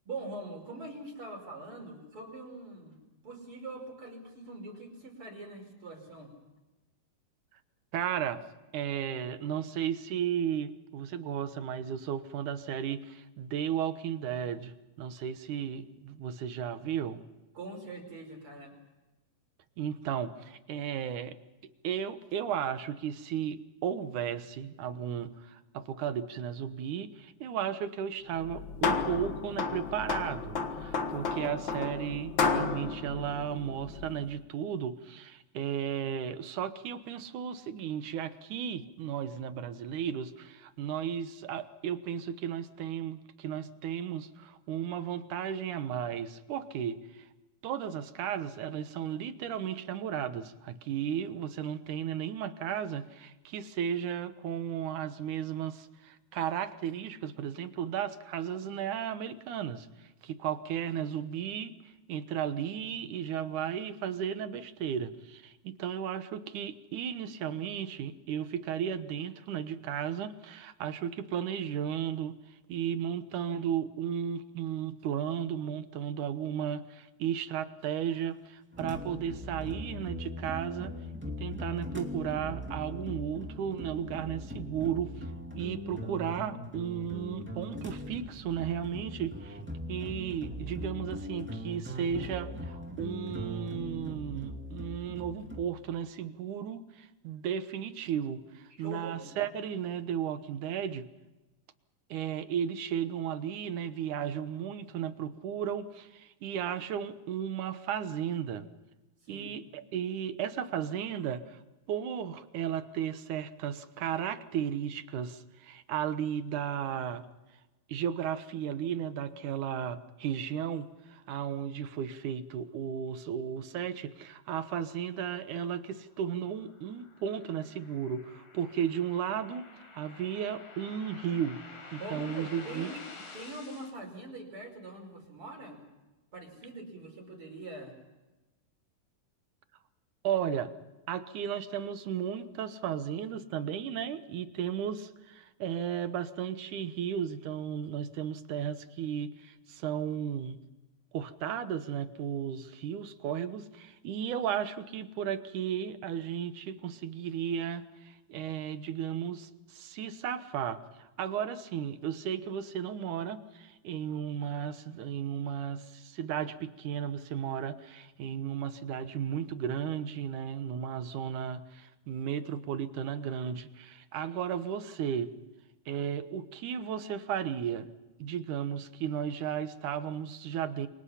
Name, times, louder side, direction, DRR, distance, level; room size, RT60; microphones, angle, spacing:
voice 1, 0.1-6.3 17.5-18.7 98.7-99.4 109.2-109.5 132.0-135.8 136.3-138.0, right 2 dB, 40° right, 2 dB, 6.1 m, -43 dB
voice 2, 7.9-8.4 8.7-17.2 19.8-21.4 21.8-47.3 47.6-61.7 62.1-72.4 72.7-80.9 81.4-85.2 85.5-89.6 89.9-101.1 102.1-108.7 109.3-111.6 111.9-117.2 117.9-131.6 131.9-132.9 140.2-140.7 141.1-150.6 151.1-175.3 175.9-177.9 178.2-180.9, right 9 dB, 70° right, 11 dB, 2.6 m, -34 dB
sound 1, 28.4-34.2, left 5 dB, 50° left, 1.5 m, -32 dB
sound 2, 78.7-95.7, left 1 dB, 5° right, 1.9 m, -40 dB
sound 3, 126.1-133.9, left 4 dB, 80° left, 5.5 m, -50 dB
28.5 x 24.0 x 5.8 m, 1.1 s
omnidirectional pair, 3.8 m